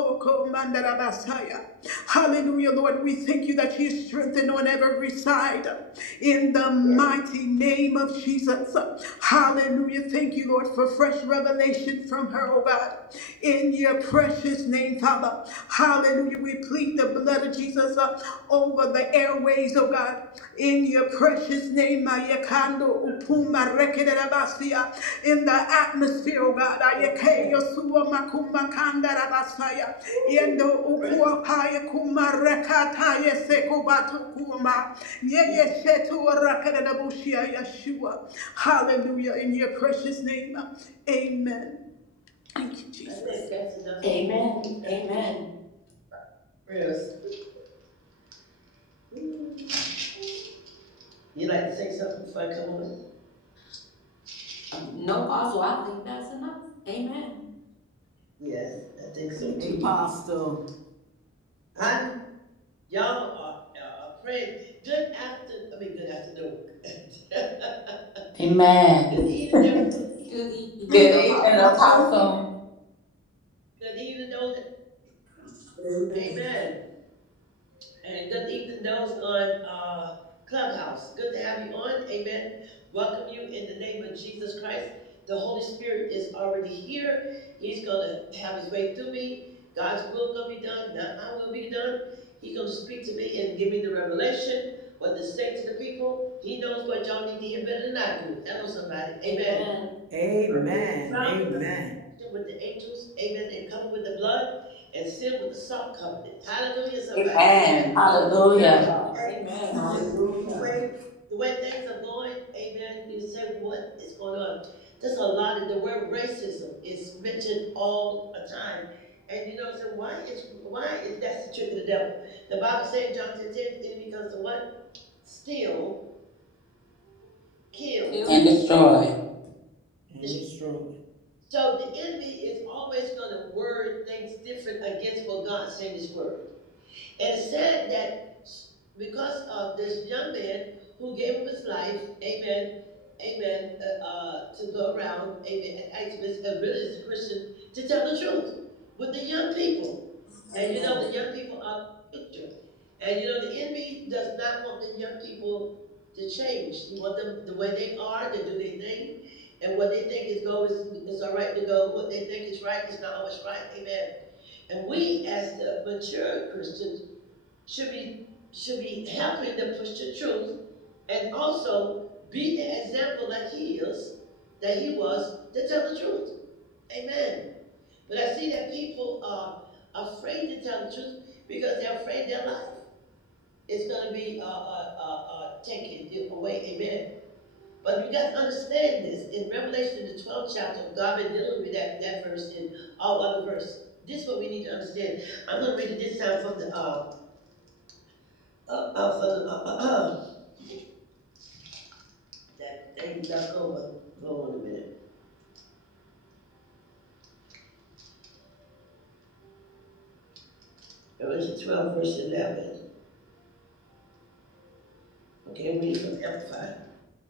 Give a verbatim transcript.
Hallelujah, Lord. We thank you that you strengthen on every side in the mighty name of Jesus. Hallelujah. Thank you, Lord, for fresh revelation from her, oh God, in your precious name, Father. Hallelujah. We plead the blood of Jesus uh, over the airways, oh God, in your precious name, in the atmosphere, oh God. Yendo ukua kaya kuma rekata yeseko batu kuma yeye shetu rakada na bushia Yeshua. Hallelujah, in your precious name. Amen. Thank you, Jesus. Amen. Amen. Yes. You like to say something before I come on? Um, no, also I think that's enough. Amen. Yes, I think so too. Apostle. Huh? Y'all are, are praying. Good afternoon. I mean, good afternoon. Amen. Good evening, everybody. Good evening. Good evening, Apostle. Good evening, those. Amen. And good evening, those on uh, Clubhouse. Good to have you on. Amen. Welcome you in the name of Jesus Christ. The Holy Spirit is already here. He's going to have his way through me. God's will going to be done. Not my will be done. He's going to speak to me and give me the revelation, what to say to the people. He knows what y'all need to hear better than I do. Hello, somebody. Amen. Amen. Amen. Amen. With the angels. Amen. And cover with the blood and seal with the salt covenant. Hallelujah, somebody. Amen. Hallelujah. Amen. Hallelujah. The way things are going, amen, you say, what is going on? There's a lot of the word racism is mentioned all the time. And you know, so why is why is that the trick of the devil? The Bible says in John ten ten, the enemy comes to what? Steal, kill, and destroy. And destroy. So the enemy is always going to word things different against what God said in his word. And it said that because of this young man who gave up his life, amen, amen, uh, uh, to go around, amen, and activists, and really as a Christian, to tell the truth with the young people. And you know, the young people are the picture. And you know, the enemy does not want the young people to change. He wants them the way they are, to do their thing. And what they think is go is, is all right to go. What they think is right is not always right. Amen. And we, as the mature Christians, should be should be helping them push the truth, and also be the example that he is, that he was, to tell the truth. Amen. But I see that people are afraid to tell the truth because they're afraid their life is going to be uh, uh, uh, uh, taken away. Amen. But we got to understand this. In Revelation, the twelfth chapter, God been dealing with that, that verse and all other verses. This is what we need to understand. I'm going to read it this time from the uh, uh, uh, from the, uh, uh, uh, that thing duck over. Hold on a minute. Revelation twelve, verse eleven. Okay, I'm reading from Amplified.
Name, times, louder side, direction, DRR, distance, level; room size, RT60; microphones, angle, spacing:
voice 1, 0.0-20.2 20.5-40.6 41.1-41.8 42.6-43.1 70.9-71.1 71.6-72.1 108.3-108.7 109.7-110.1, left 4 dB, 90° left, 7 dB, 0.3 m, -23 dB
voice 2, 30.1-30.6 31.0-31.1 35.4-35.6 43.1-44.2 44.8-44.9 46.7-47.0 49.1-50.5 51.4-52.9 54.3-54.8 58.4-58.7 59.1-59.9 61.8-62.1 62.9-64.5 64.8-66.5 66.8-66.9 67.3-67.7 68.4-68.5 69.1-69.8 73.8-74.5 76.1-76.7 78.0-80.1 80.5-82.4 82.9-84.8 85.3-87.1 87.6-89.3 89.8-91.9 92.4-94.6 95.0-96.1 96.4-99.6 100.5-100.8 101.1-101.6 102.2-104.4 104.9-106.1 106.4-107.9 109.1-109.3 109.9-110.0 110.6-110.9 111.3-113.8 114.2-114.5 115.0-118.1 118.5-118.8 119.3-122.0 122.5-124.6 125.5-125.9 127.7-128.3 130.2-130.3 131.5-136.4 136.9-138.1 138.5-138.6 139.0-140.6 141.0-141.9 142.2-142.6 143.2-147.4 147.7-148.4 149.0-149.9 150.5-151.7 152.3-152.4 153.0-155.6 156.2-159.1 159.6-164.0 164.7-166.9 167.7-168.1 168.5-170.4 171.1-171.9 172.3-173.9 174.6-175.3 175.5-176.2 176.9-177.4 178.1-179.5 179.9-181.1 181.5-182.7 183.7-187.0 187.8-192.6 193.0-193.7 194.1-197.0 198.7-200.1 202.6-202.7 203.0-203.8 204.2-204.8 211.2-212.7 215.6-216.7, right 1 dB, 90° right, -1 dB, 0.8 m, -30 dB
voice 3, 44.0-45.4 53.6-53.8 54.7-56.6 56.9-57.4 70.3-71.8 99.2-99.9 107.9-109.8 128.1-128.4 128.9-129.0 150.3-151.0, left 2 dB, 55° left, -2 dB, 0.8 m, -30 dB
voice 4, 59.4-60.6 100.1-101.9 130.1-130.9, right 2 dB, 70° right, 4 dB, 0.4 m, -28 dB
voice 5, 68.4-69.2 69.5-69.8 70.9-72.4 107.1-108.9 128.3-129.1, left 1 dB, 20° left, 0 dB, 0.4 m, -17 dB
voice 6, 75.3-76.4 109.6-110.7, right 2 dB, 45° right, -2 dB, 0.8 m, -30 dB
2.3 x 2.3 x 2.9 m, 0.90 s
head